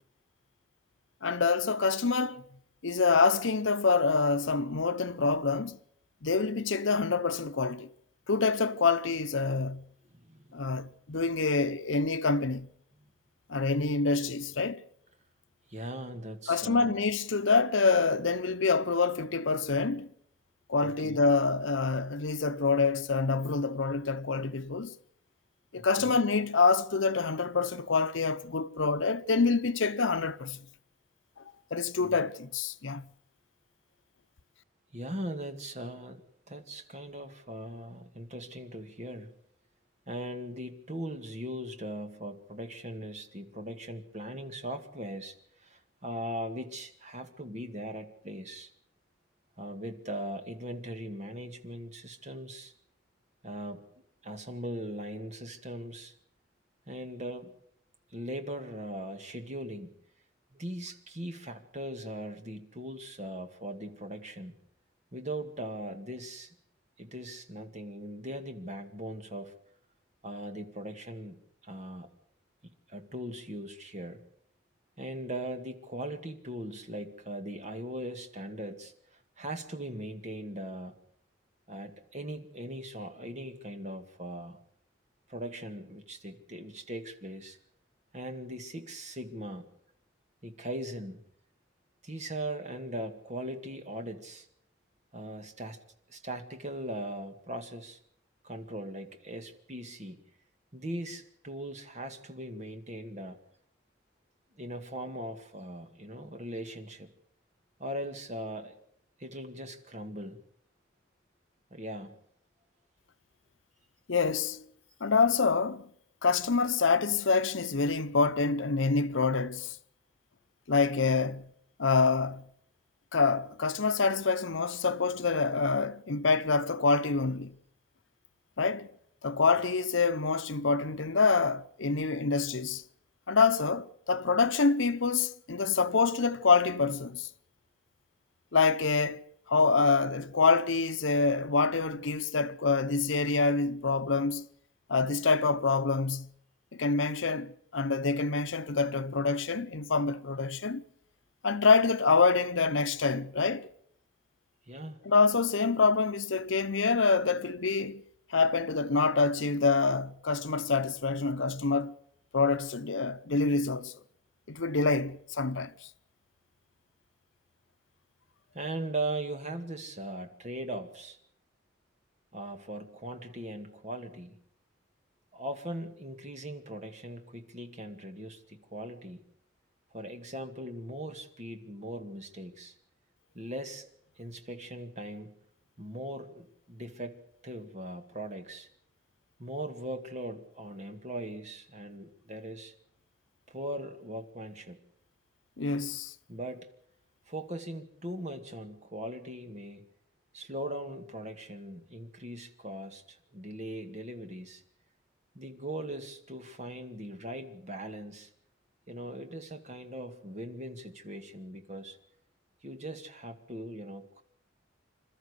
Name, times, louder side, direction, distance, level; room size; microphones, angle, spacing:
voice 1, 1.2-2.4 2.8-5.8 6.2-7.9 8.3-9.9 10.5-12.7 13.5-14.8 16.5-20.1 20.7-24.9 25.7-30.6 31.7-33.1 114.1-114.6 115.0-115.9 116.2-119.8 120.7-121.5 121.8-122.5 123.1-127.6 128.6-128.9 129.2-132.8 133.3-137.3 138.5-139.2 139.5-144.5 144.9-146.3 146.7-150.8 151.4-153.7 155.0-158.0 158.3-162.0 162.3-163.9 164.5-165.7 195.6-196.1, left 4 dB, 75° left, 0.8 m, -26 dB
voice 2, 10.1-10.7 11.1-11.3 13.0-13.1 15.7-17.0 20.8-21.2 25.8-26.2 32.0-32.1 34.9-36.2 36.5-39.3 40.1-48.7 49.6-52.7 53.4-53.9 54.2-56.1 56.9-57.5 58.1-59.9 60.5-64.6 65.1-66.6 67.0-69.5 70.2-71.4 71.6-72.1 72.6-74.2 75.0-80.9 81.7-84.6 85.3-87.6 88.1-89.6 90.4-91.2 92.0-94.5 95.1-95.8 96.1-98.0 98.4-100.2 100.7-103.4 104.6-107.1 107.8-108.8 109.2-110.4 111.7-112.2 154.7-155.0 168.5-171.2 172.3-174.4 175.3-179.2 179.9-182.7 183.3-183.9 184.2-185.4 185.8-187.2 187.4-188.7 189.4-192.7 193.5-194.8 196.3-196.7 197.3-199.8 200.3-204.6 205.3-208.3 208.9-212.0 212.6-214.2, right 1 dB, 35° right, 2.1 m, -40 dB
27.0 x 13.5 x 8.2 m
head